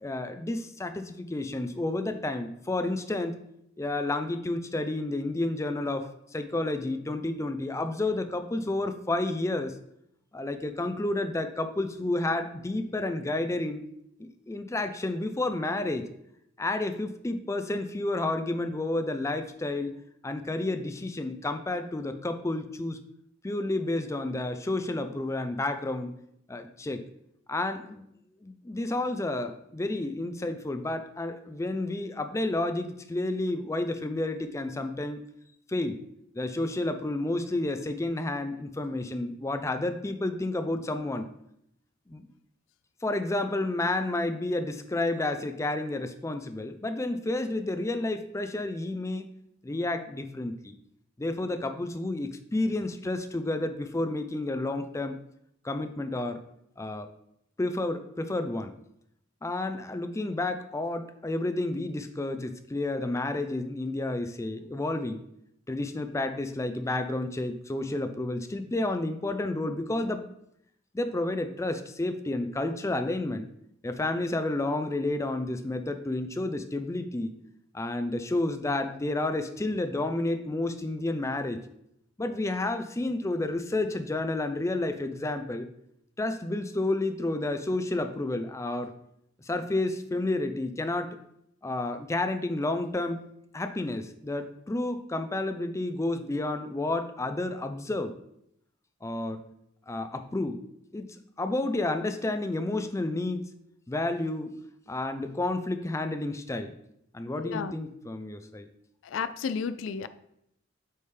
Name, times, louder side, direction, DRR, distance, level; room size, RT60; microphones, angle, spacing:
voice 1, 0.0-3.3 3.8-9.8 10.3-13.8 14.2-16.1 16.6-19.9 20.2-23.0 23.4-26.1 26.5-27.1 27.5-28.0 28.4-35.2 35.7-36.0 36.3-41.3 42.1-42.3 43.0-49.3 49.6-50.8 51.2-55.2 55.6-56.4 56.8-57.1 57.6-58.7 59.4-65.2 65.7-70.3 70.9-73.5 73.8-77.4 77.7-81.6 82.2-85.7 86.2-88.9 89.5-91.2 91.6-93.2 93.5-98.1 99.0-99.4 99.9-100.6 100.9-103.5 103.9-104.5 104.9-106.7 107.1-108.7, left 2 dB, 15° left, 8 dB, 0.4 m, -30 dB
voice 2, 107.4-107.7 109.1-110.1, left 6 dB, 75° left, 14 dB, 0.4 m, -32 dB
8.6 x 3.5 x 3.3 m, 0.75 s
head